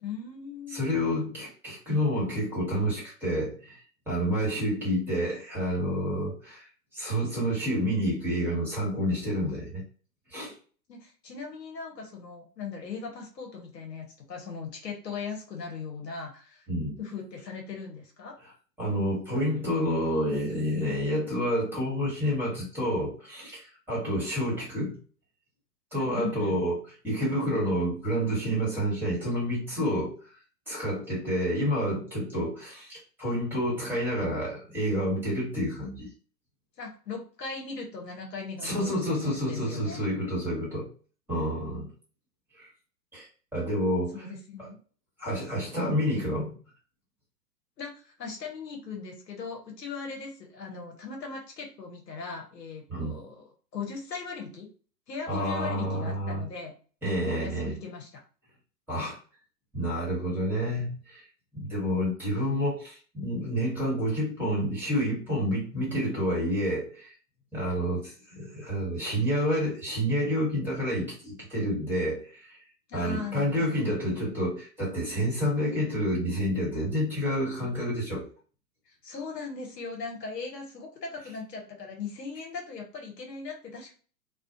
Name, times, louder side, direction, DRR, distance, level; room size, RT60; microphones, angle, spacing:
voice 1, 0.0-0.9 10.9-16.6 17.0-18.3 26.0-26.6 36.8-40.0 44.1-44.8 47.8-54.7 55.1-56.7 57.2-58.2 72.9-73.8 78.9-83.9, left 5 dB, 75° left, 1 dB, 0.8 m, -39 dB
voice 2, 0.7-6.7 6.9-9.8 10.3-10.5 16.7-17.0 18.4-18.5 18.8-25.0 25.9-26.7 27.0-30.3 30.7-36.1 38.6-40.9 41.3-41.9 42.5-42.7 43.1-44.2 44.6-44.7 45.2-46.5 52.9-53.2 55.3-56.4 57.0-57.8 58.9-59.2 59.7-61.2 61.5-67.1 67.5-72.6 72.9-78.2, equal, 5° right, -6 dB, 1.1 m, -29 dB
2.4 x 2.1 x 2.5 m, 0.40 s
figure-of-eight pair, 120°, 50 cm